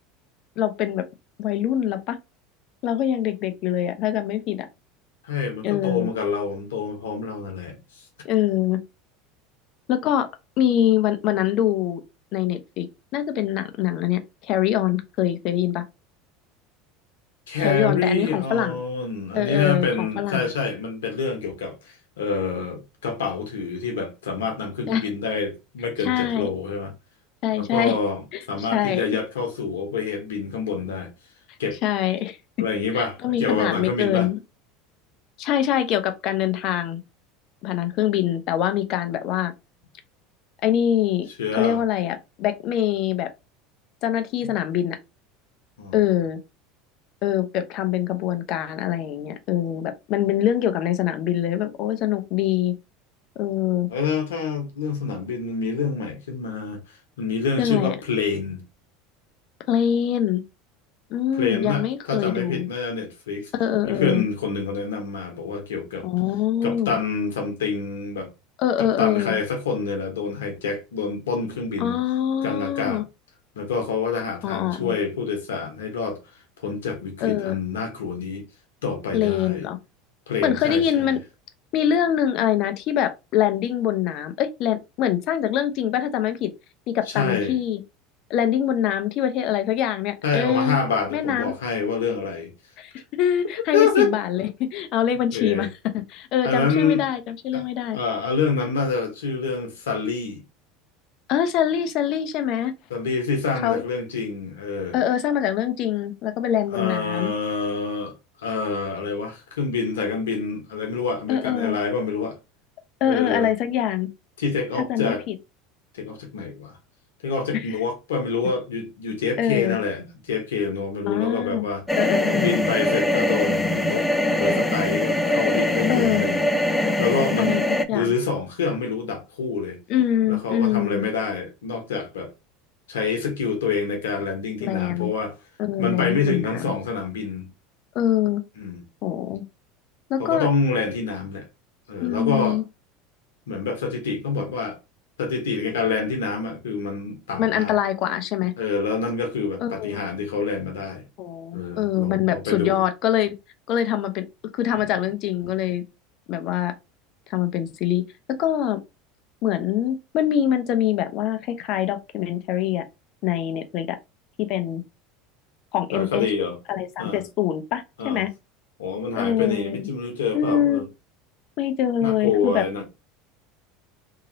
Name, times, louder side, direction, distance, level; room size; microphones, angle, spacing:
voice 1, 0.6-1.0 1.4-2.2 2.8-4.7 5.6-6.1 8.3-8.8 9.9-10.3 10.6-12.0 12.3-12.9 13.1-15.8 17.6-18.8 19.3-20.5 24.9-25.0 26.0-26.5 27.4-27.9 28.6-29.0 31.8-32.4 32.9-34.4 35.4-37.0 37.6-39.5 40.6-43.3 44.0-45.0 45.9-46.4 47.2-52.7 53.4-53.9 57.6-58.0 59.7-60.4 61.1-62.7 63.5-64.2 66.0-67.0 68.6-69.4 71.8-73.0 74.4-75.0 77.2-77.6 79.1-79.8 80.4-81.2 81.7-86.5 86.9-87.8 88.3-90.8 91.1-91.5 92.8-95.7 95.9-98.0 101.3-102.7 103.6-103.8 104.9-107.3 111.3-111.8 113.0-114.1 114.9-115.4 117.5-117.7 119.4-119.8 121.1-121.7 121.9-122.6 125.9-126.2 127.4-127.6 127.9-128.1 129.9-131.1 134.6-135.1 135.6-136.7 137.9-138.4 139.0-139.4 140.1-140.5 142.0-142.6 147.4-148.5 149.6-150.0 151.2-153.3 153.7-154.2 154.6-155.8 156.3-156.7 157.3-158.0 158.4-158.8 159.4-162.8 163.2-164.0 164.4-164.8 165.7-166.3 166.7-168.3 169.2-169.9 170.3-170.8 171.6-172.6, left 11 dB, 55° left, 0.5 m, -24 dB
voice 2, 5.2-7.8 17.5-26.9 27.5-31.1 31.6-31.8 32.6-34.3 41.4-41.8 45.8-46.0 53.9-56.8 57.2-58.6 61.4-63.5 63.8-66.1 66.6-68.3 68.8-72.0 72.4-73.0 73.6-76.2 76.6-78.4 78.8-79.7 80.3-81.1 87.1-87.6 90.2-92.5 93.7-94.1 95.3-95.7 96.4-97.0 97.5-97.6 97.9-100.4 102.9-105.0 106.7-108.1 108.4-112.4 113.0-113.5 114.4-115.2 115.9-116.8 117.2-121.8 122.4-124.1 124.3-126.5 127.0-127.6 127.9-129.8 130.3-132.3 132.9-135.3 135.8-137.5 138.6-138.8 140.2-141.4 141.9-142.6 143.5-144.8 145.2-147.8 148.6-151.0 151.5-152.8 154.7-155.0 165.9-166.6 167.0-167.3 168.0-168.3 168.8-170.8 172.0-172.8, left 5 dB, 80° left, 1.0 m, -27 dB
sound 1, 121.9-127.8, left 1 dB, 5° left, 0.5 m, -22 dB
3.0 x 2.8 x 2.6 m
hypercardioid pair, 80°, 0 cm